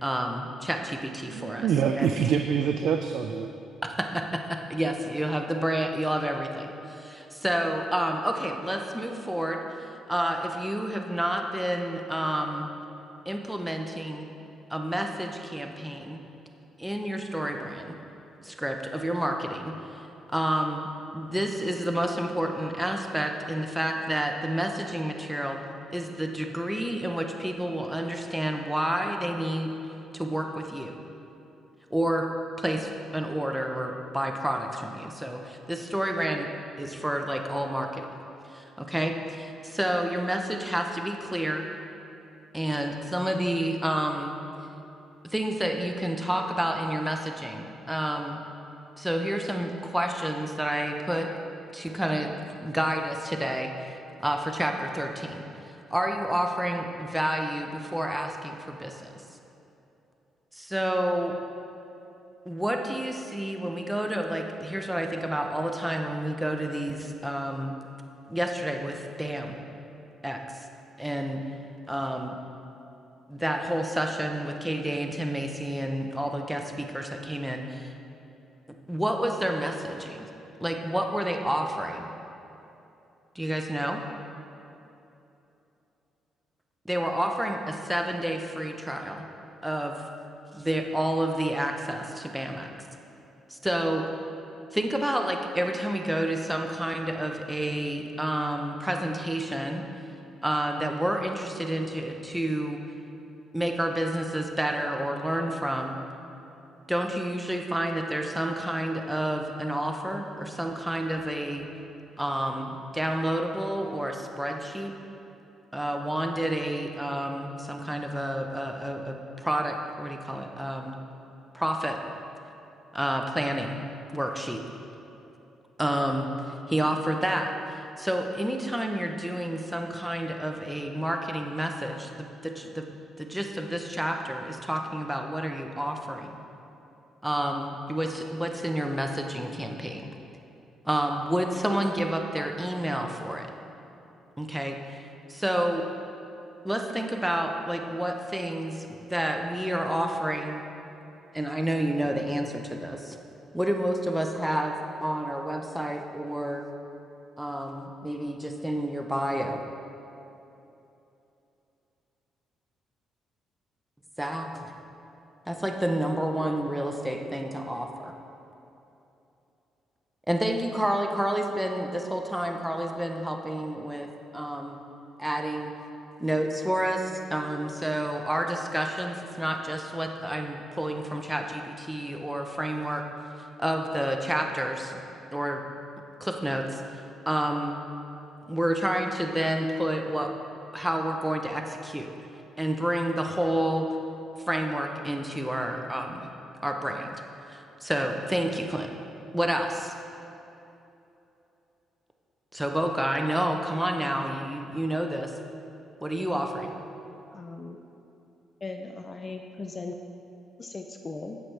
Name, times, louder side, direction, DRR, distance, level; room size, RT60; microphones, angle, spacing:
voice 1, 0.0-1.7 1.9-2.2 4.0-12.7 13.3-14.3 14.7-16.2 16.8-18.0 18.4-19.7 20.3-20.9 21.1-25.6 25.9-29.7 30.1-31.0 31.9-32.3 32.6-36.5 36.8-38.0 38.5-41.6 42.5-44.3 45.2-48.4 49.0-51.3 51.7-53.7 54.2-59.1 60.5-61.3 62.5-67.7 68.3-69.6 70.2-70.7 71.0-71.4 71.9-72.4 73.3-77.9 78.9-80.3 80.6-82.1 83.3-84.0 86.8-89.2 89.6-90.0 90.5-92.7 93.5-94.0 94.7-99.8 100.4-102.8 103.5-106.0 106.9-111.7 112.2-114.9 115.7-120.9 121.5-122.0 122.9-123.8 124.1-124.6 125.8-126.3 126.7-132.9 133.2-136.3 137.2-140.1 140.8-143.5 144.4-145.0 145.3-145.9 146.6-150.6 151.3-153.2 153.5-156.6 157.4-159.6 164.2-164.7 165.5-168.1 170.3-174.8 175.2-175.7 176.2-183.0 183.6-185.0 185.3-185.6 186.2-186.8 187.3-187.8 188.5-190.3 190.7-192.1 192.6-193.9 194.5-196.3 196.6-197.1 197.5-198.9 199.3-199.9 202.5-205.3 206.0-206.7, right 1 dB, 5° right, 3 dB, 0.7 m, -29 dB
voice 2, 1.3-3.5, right 7 dB, 75° right, 6 dB, 0.4 m, -26 dB
voice 3, 207.0-207.8 208.6-208.8 209.2-209.9 210.6-211.4, left 3 dB, 30° left, 4 dB, 0.5 m, -38 dB
15.5 x 5.9 x 3.3 m, 2.9 s
cardioid pair, 90°, 0 cm